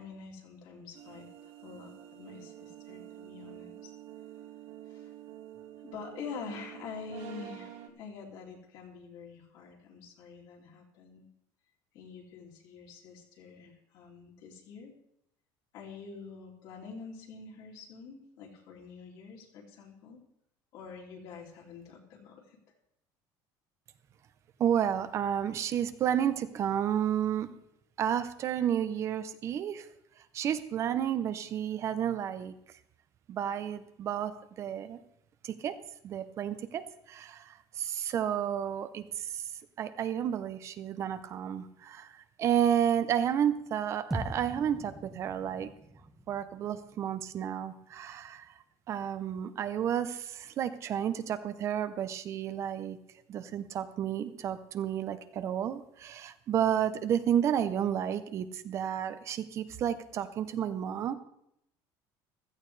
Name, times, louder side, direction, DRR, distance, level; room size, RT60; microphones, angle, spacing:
voice 1, 0.0-3.9 4.9-5.1 5.8-11.2 11.9-15.0 15.7-20.2 20.7-22.6, left 5 dB, 55° left, 0 dB, 2.8 m, -46 dB
sound 1, 0.9-7.9, right 12 dB, 70° right, 1.8 m, -48 dB
voice 2, 24.6-27.5 28.0-29.9 30.3-32.5 33.3-35.0 35.4-35.8 36.0-39.4 39.8-45.7 46.3-48.5 48.9-53.0 53.3-61.1, right 9 dB, 35° right, 12 dB, 0.7 m, -31 dB
sound 2, 44.1-48.5, right 1 dB, 5° right, 0.9 m, -42 dB
16.0 x 13.5 x 3.3 m, 0.75 s
cardioid pair, 175°, 9 cm